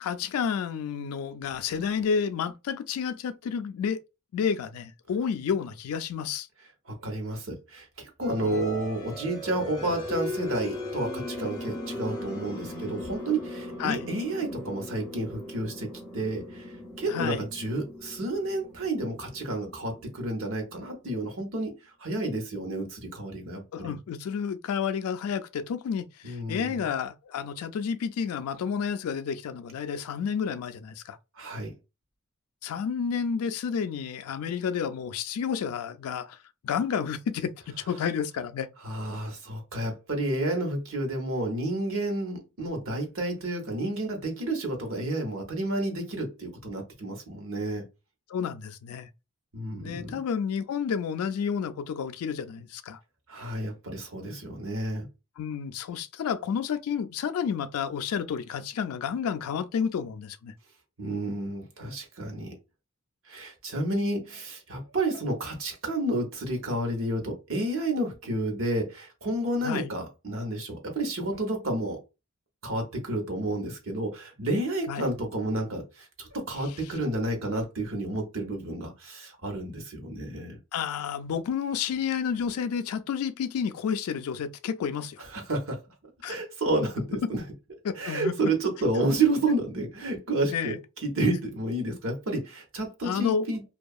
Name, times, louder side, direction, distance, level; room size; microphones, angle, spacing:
voice 1, 0.0-4.0 4.3-6.5 8.4-8.7 13.8-14.0 17.1-17.4 23.7-31.2 32.6-36.4 36.6-38.7 48.3-49.1 49.8-53.0 55.4-60.5 69.6-69.9 74.9-75.1 80.7-85.2 86.2-86.4 87.8-88.3 88.8-88.9 90.5-90.8 93.0-93.5, left 7 dB, 80° left, 0.3 m, -30 dB
voice 2, 6.9-23.9 26.2-26.8 31.3-31.7 38.8-47.8 49.5-50.2 53.3-55.1 61.0-62.5 63.3-72.0 72.6-80.6 85.2-85.8 86.3-87.4 88.0-93.6, right 2 dB, 65° right, 0.9 m, -30 dB
sound 1, 8.2-20.7, left 1 dB, 15° left, 0.6 m, -38 dB
2.7 x 2.3 x 2.3 m
head